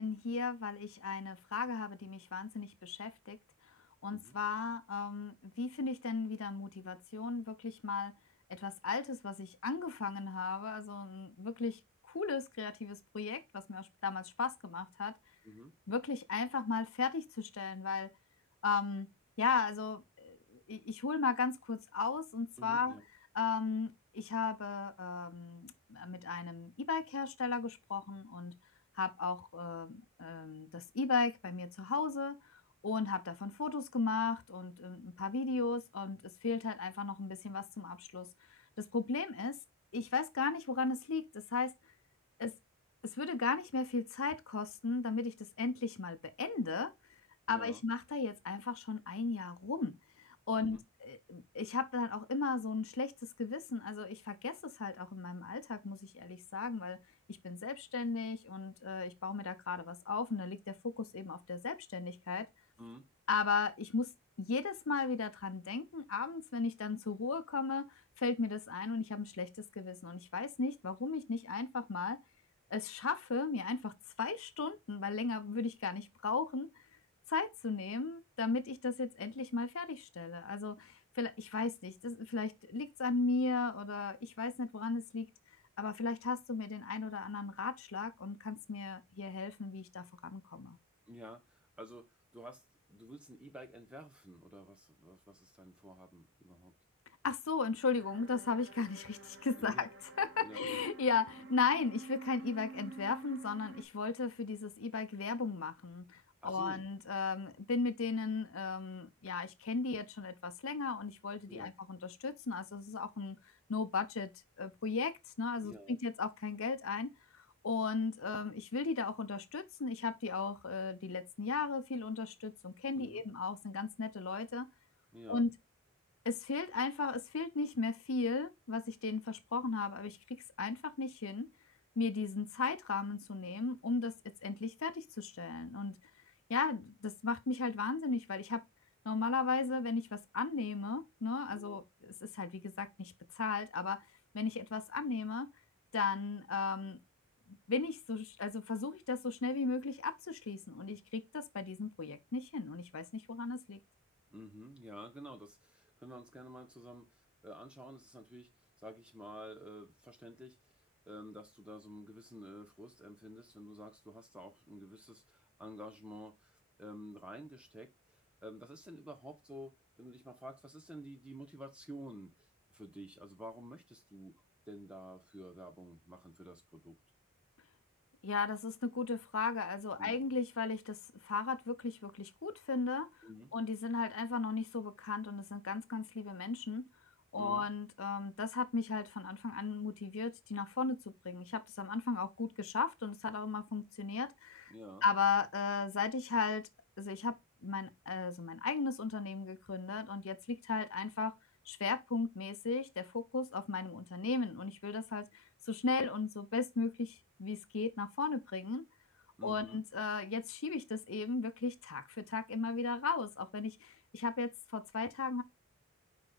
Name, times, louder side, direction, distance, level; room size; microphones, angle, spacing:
voice 1, 0.0-3.4 4.0-8.1 8.5-15.1 15.9-18.1 18.6-19.1 19.4-22.9 23.3-28.5 29.0-38.3 38.8-39.5 39.9-41.7 42.4-42.5 43.0-46.9 47.5-49.9 50.2-53.1 53.4-57.0 57.3-62.5 63.3-64.1 64.4-67.9 68.2-72.2 72.7-76.7 77.3-85.3 85.8-90.8 97.2-99.9 100.2-113.4 113.7-114.3 114.6-117.1 117.4-124.7 125.3-125.5 126.2-131.5 132.0-135.9 136.5-138.6 139.0-144.0 144.3-145.5 145.9-147.0 147.5-153.8 178.2-181.0 181.2-183.1 183.5-186.8 187.3-191.0 191.2-194.7 195.0-196.7 197.0-197.4 197.6-201.3 201.7-208.8 209.4-215.4, left 4 dB, 70° left, 0.7 m, -36 dB
voice 2, 15.4-15.7 22.6-23.1 47.5-47.8 50.6-50.8 62.8-63.1 91.1-92.6 92.9-96.7 99.6-99.9 100.4-100.6 106.4-106.8 111.5-111.7 115.6-116.0 122.9-123.2 125.1-125.5 141.5-141.8 154.3-158.5 158.8-160.6 161.1-167.9 168.4-169.7 170.0-174.3 174.7-177.0 180.0-180.2 183.2-183.5 187.4-187.7 194.7-195.0 209.4-209.8, equal, 5° right, 1.1 m, -51 dB
sound 1, 97.9-103.8, right 3 dB, 50° right, 1.3 m, -50 dB
5.1 x 4.9 x 3.9 m
head